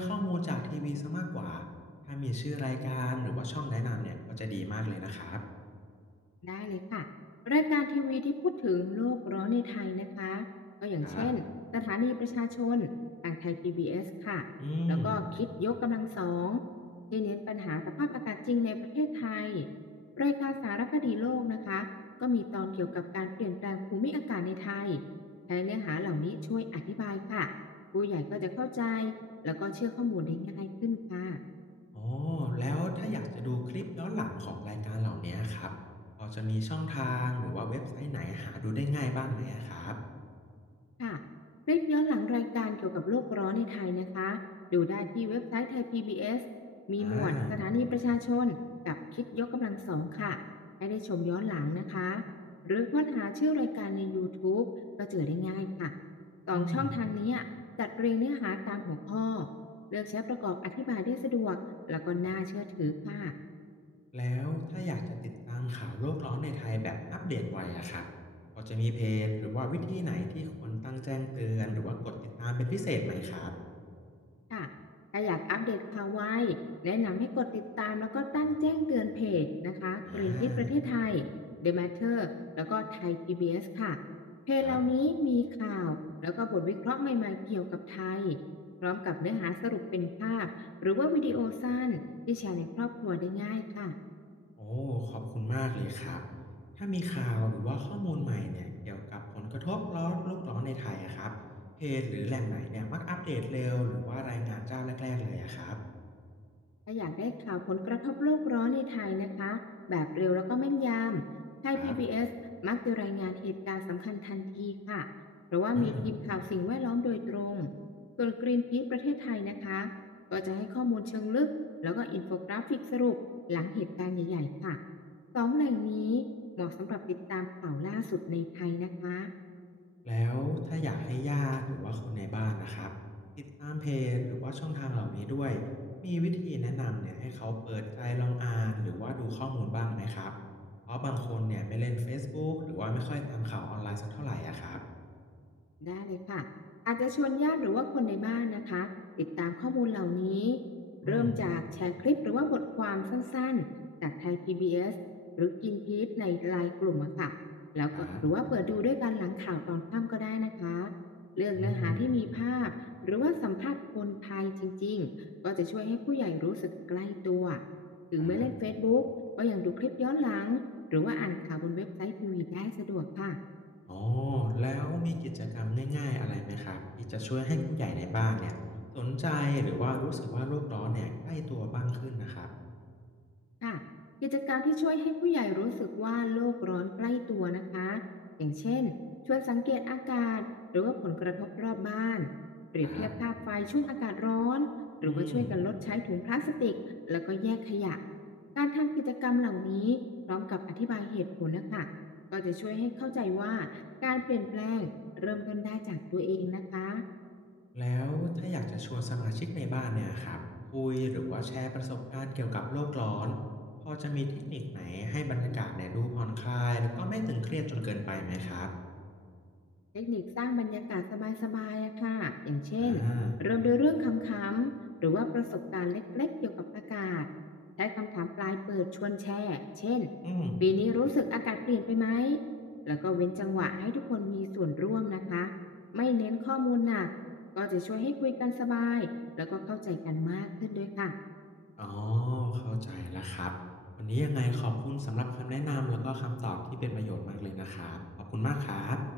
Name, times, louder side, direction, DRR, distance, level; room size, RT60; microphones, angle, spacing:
voice 1, 0.0-1.6 2.1-5.4 11.0-11.3 14.6-15.2 31.9-35.7 36.2-40.0 47.0-47.5 56.5-56.9 64.1-68.1 68.5-73.5 80.0-80.7 84.6-84.8 94.6-96.2 96.8-101.3 101.8-105.8 111.7-112.0 115.7-116.1 130.0-132.9 133.4-135.6 136.0-140.3 140.9-144.8 151.0-151.4 157.9-158.2 161.5-162.1 168.2-168.5 173.9-178.5 178.9-182.5 192.8-193.1 195.0-195.5 207.7-210.4 210.7-213.4 213.8-218.7 222.8-223.3 230.2-230.6 241.8-243.5 244.0-249.0, left 1 dB, 30° left, 4 dB, 1.2 m, -33 dB
voice 2, 6.4-7.0 7.5-10.4 10.8-11.4 11.7-12.9 13.2-14.4 14.9-16.6 17.1-19.7 20.2-21.9 22.2-25.0 25.5-27.5 27.9-29.1 29.4-31.4 41.0-41.2 41.7-44.4 44.7-46.4 46.9-48.6 48.8-50.4 50.8-52.2 52.6-54.7 55.0-55.9 56.5-57.4 57.8-59.5 59.9-61.6 61.9-63.3 74.5-74.7 75.1-76.6 76.8-81.3 81.6-82.3 82.6-84.0 84.5-86.0 86.2-88.4 88.8-92.0 92.3-93.9 106.9-109.6 109.9-111.2 111.6-112.3 112.6-115.1 115.5-117.7 118.2-119.9 120.3-121.5 121.8-123.2 123.5-124.8 125.3-126.2 126.6-127.0 127.3-129.3 145.8-146.4 146.9-148.9 149.2-150.6 151.0-153.7 154.0-154.9 155.4-157.3 157.7-160.9 161.4-165.1 165.4-167.6 168.1-169.0 169.4-170.6 170.9-173.4 183.6-183.8 184.2-188.0 188.4-188.9 189.3-190.4 190.7-192.3 192.7-194.7 195.0-196.7 197.1-198.0 198.6-200.0 200.3-201.9 202.3-204.9 205.2-207.0 219.9-223.0 223.4-224.7 225.0-227.3 227.8-230.1 230.6-232.4 232.9-235.5 235.9-237.1 237.6-239.1 239.4-241.1, left 4 dB, 60° left, 9 dB, 0.4 m, -31 dB
22.5 x 12.0 x 3.1 m, 2.2 s
head